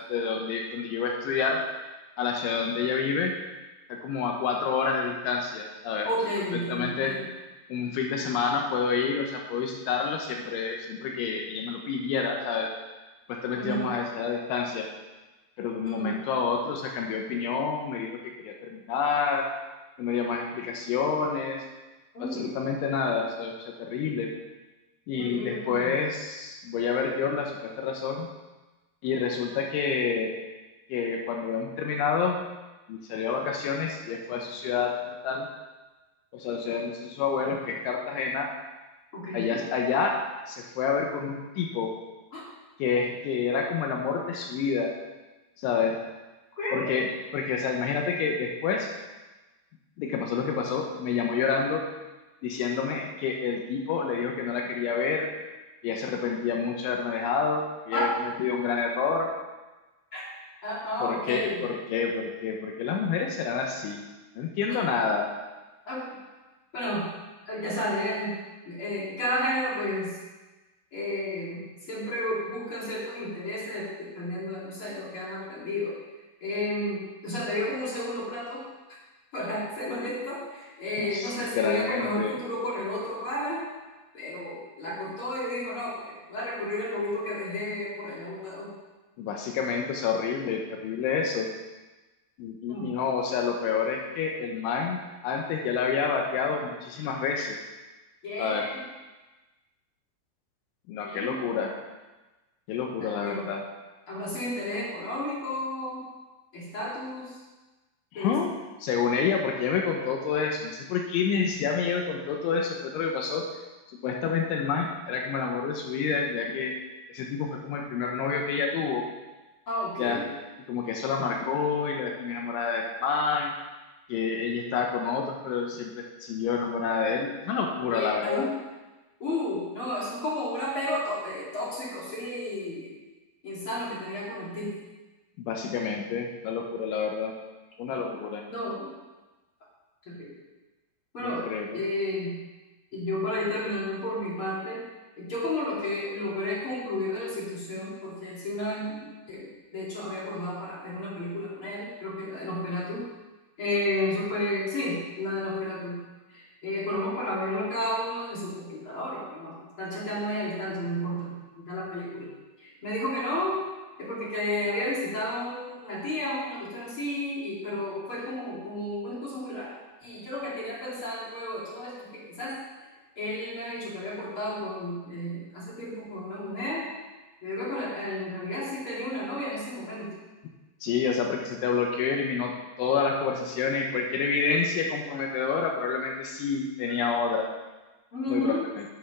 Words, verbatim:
de donde, donde yo voy a estudiar a la ciudad donde ella vive, está como a cuatro horas de distancia, ¿sabes? Okay. Perfectamente un fin de semana puedo ir, o sea, puedo visitarla siempre, siempre que ella me lo pidiera, ¿sabes? Supuestamente íbamos a esa distancia, pero de un momento a otro, o sea, cambió de opinión, me dijo que quería terminar, no me dio más explicaciones, uh-huh. absolutamente nada, o sea, o sea, terrible. Y uh-huh. después voy a ver yo la supuesta razón, y resulta que, que cuando habíamos terminado, salió a vacaciones y después a su ciudad natal, o sea, la ciudad donde son sus abuelos, que es Cartagena, okay. allá, allá se fue a ver con un tipo que, que era como el amor de su vida, ¿sabes? Porque, porque, o sea, imagínate que después de que pasó lo que pasó, me llamó llorando, diciéndome que el tipo le dijo que no la quería ver, y ella se arrepentía mucho de haberme dejado, que ella había cometido un gran error. ¿Por qué? ¿Por qué? ¿Por qué? ¿Por qué las mujeres serán así? No entiendo nada. Bueno, ya saben, eh, cada género pues eh, siempre buscan ciertos intereses dependiendo de, no sé, lo que han aprendido. Eh, o sea, te digo como segundo plato, para ser honesto. Eh, no sé si había que mejor futuro con el otro para, pero la cortó y dijo, no, va a recurrir al momento que dejé por allá a un lado. Básicamente, o sea, horrible, terrible eso. Y, y, y no, o sea, lo peor es que el man antes ya la había bateado muchísimas veces. Yeah. A ver. No, qué locura. Qué locura, la verdad. ¿Habrá sido interés económico? ¿Estatus? ¿No? Según ella, porque ella me contó todo eso. No sé por qué me decía a mí, ella me contó todo eso. Fue lo que pasó. Supuestamente el man era como el amor de su vida, ya que ese tipo fue como el primer novio que ella tuvo. Oh, okay. Ya, y como que eso la marcó y la dejó muy enamorada del man, que ella estaba con otros, pero siempre siguió enamorada de él. Una locura, sí, la verdad. Uh, no, eso es como un apego tóxico, sí, insano que tenía con ti. Básicamente, una locura, la verdad. Una locura. No, terrible. Bueno, eh, yo para ir terminando por mi parte, yo como lo que logré concluir de la situación, porque hace un año, eh, de hecho había acordado para hacer una película con él, creo que la de Nosferatu, eh, eso fue, sí, la de Nosferatu, eh, ponemos para verlo cada uno en su computadora, no, está chateando ahí a distancia, no importa, está la película. Me dijo que no, que porque que había visitado una tía, una cuestión así, y, pero fue como, como una cosa muy rara. Y yo lo que quería pensar luego de todo esto es que quizás él me ha dicho que había cortado con, eh, hace tiempo con una mujer, y yo creo que en realidad sí tenía una novia en ese momento. Sí, o sea, porque se te bloqueó y eliminó todas las conversaciones y cualquier evidencia comprometedora, probablemente sí tenía otra. Mm-hmm. Muy probablemente.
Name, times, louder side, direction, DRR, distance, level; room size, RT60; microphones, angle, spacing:
voice 1, 0.1-1.6 2.2-3.4 3.9-6.1 6.7-7.1 7.7-12.7 13.3-14.9 15.6-19.5 20.0-21.6 22.2-24.3 25.1-28.3 29.0-30.3 30.9-32.4 32.9-35.5 36.3-38.5 39.3-42.0 42.8-44.9 45.6-46.0 46.7-48.9 50.0-51.8 52.4-55.3 55.8-58.1 58.4-59.3 61.0-64.0 64.4-65.3 81.0-82.4 89.2-91.5 92.4-97.6 98.4-98.7 100.9-101.7 102.7-103.6 108.1-108.5 108.8-113.4 113.9-116.8 117.1-119.1 120.0-120.2 120.7-123.5 124.1-128.5 135.4-137.3 137.8-138.4 141.2-141.8 180.8-182.5 182.8-187.5 188.3-188.8, left 6 dB, 80° left, 1 dB, 3.2 m, -28 dB
voice 2, 6.0-7.3 13.5-13.9 15.8-16.2 22.1-22.6 25.1-25.9 39.1-39.6 42.3-42.5 46.6-46.9 57.9-58.1 60.1-60.3 60.6-61.6 65.9-66.2 66.7-67.1 67.5-68.4 68.7-70.2 70.9-76.0 76.4-78.6 79.3-83.7 84.1-88.7 92.7-92.9 98.2-98.8 101.1-101.4 103.0-103.5 104.1-106.0 106.5-107.3 108.1-108.3 119.7-120.2 127.9-128.6 129.2-132.9 133.4-134.7 138.5-138.9 140.1-140.4 141.1-141.4 141.7-142.4 142.9-144.8 145.2-153.0 153.6-156.0 156.3-162.3 162.6-163.6 164.0-169.7 170.0-172.6 173.2-176.9 177.4-180.1 188.1-188.6, left 1 dB, 40° left, -5 dB, 1.9 m, -32 dB
8.4 x 7.9 x 5.8 m, 1.2 s
omnidirectional pair, 5.5 m